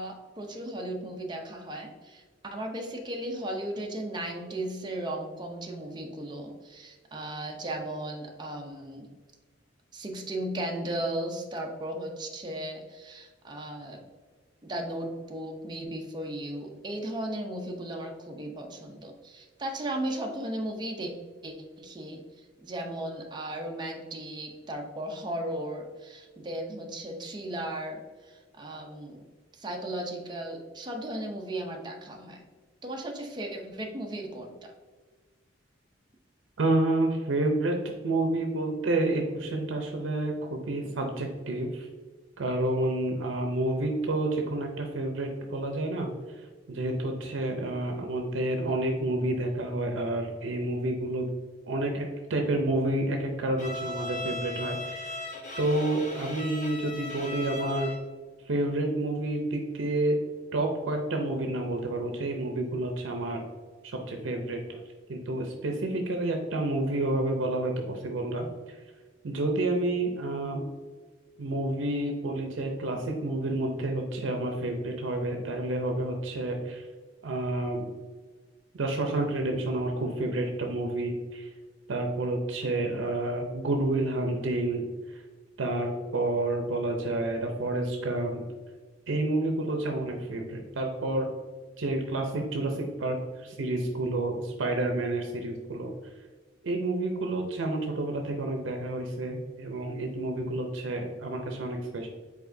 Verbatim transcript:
আ প্রচুর Hollywood movie দেখা হয়। আমার বেসিক্যালি হলিউডের যে নাইন্টিজ এর রমকম যে মুভিগুলো আ যেমন আম 'সিক্সটিন ক্যান্ডেলস' তারপর হচ্ছে আ 'the notebook', 'May before you' এই ধরনের মুভিগুলো আমার খুবই পছন্দ। তাছাড়া আমি সব ধরনের মুভিই দেখি। যেমন আ রোমান্টিক, তারপর হরর, দেন হচ্ছে থ্রিলার, আম সাইকোলজিক্যাল সব ধরনের মুভি আমার দেখা হয়। তোমার সবচেয়ে ফেভারিট মুভি কোনটা? আ ফেভারিট মুভি বলতে এই কোয়েশ্চেনটা আসলে খুবই সাবজেক্টিভ। কারণ আ মুভি তো যেকোনো একটা ফেভারিট বলা যায় না। যেহেতু হচ্ছে আ আমাদের অনেক মুভি দেখা হয়। আর এই মুভিগুলো অনেক এক টাইপের মুভি একেক কারণে হচ্ছে আমাদের ফেভারিট হয়। তো আমি যদি বলি আমার ফেভারিট মুভির দিক দিয়ে টপ কয়েকটা মুভির নাম বলতে পারবো যে এই মুভিগুলো হচ্ছে আমার সবচেয়ে ফেভারিট। কিন্তু স্পেসিফিক্যালি একটা মুভি ওভাবে বলা হয়তো পসিবল না। যদি আমি আ মুভি বলি যে ক্লাসিক মুভির মধ্যে হচ্ছে আমার ফেভারিট হবে তাহলে হবে হচ্ছে আ 'দ্য শশাঙ্ক রিডেম্পশন' আমার খুব ফেভারিট একটা মুভি। তারপর হচ্ছে আ 'গুড উইল হান্টিং', তারপর বলা যায় 'দ্য ফরেস্ট গাম্প' এই মুভিগুলো হচ্ছে আমার অনেক ফেভারিট। তারপর যে ক্লাসিক 'জুরাসিক পার্ক' সিরিজগুলো, 'স্পাইডার-ম্যান' এর সিরিজগুলো এই মুভিগুলো হচ্ছে আমার ছোটবেলা থেকে অনেক দেখা হইছে এবং এই মুভিগুলো হচ্ছে আমার কাছে অনেক স্পেশাল।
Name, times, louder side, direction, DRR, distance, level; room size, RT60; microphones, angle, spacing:
voice 1, 0.0-9.1 9.9-14.0 14.6-21.1 21.4-29.3 29.5-32.4 32.8-34.7, right 1 dB, 25° right, 1 dB, 0.6 m, -36 dB
voice 2, 36.6-41.9 42.4-51.3 51.7-55.3 55.6-58.0 58.4-60.2 60.5-63.4 63.8-64.8 65.1-68.8 69.2-70.6 71.4-76.9 77.2-77.9 78.7-81.5 81.9-85.2 85.6-88.4 89.1-91.3 91.8-95.9 96.6-102.1, right 2 dB, 90° right, 2 dB, 0.6 m, -29 dB
Bowed string instrument, 53.6-58.1, left 2 dB, 40° left, 0.8 m, -37 dB
4.8 x 4.2 x 2.6 m, 1.4 s
head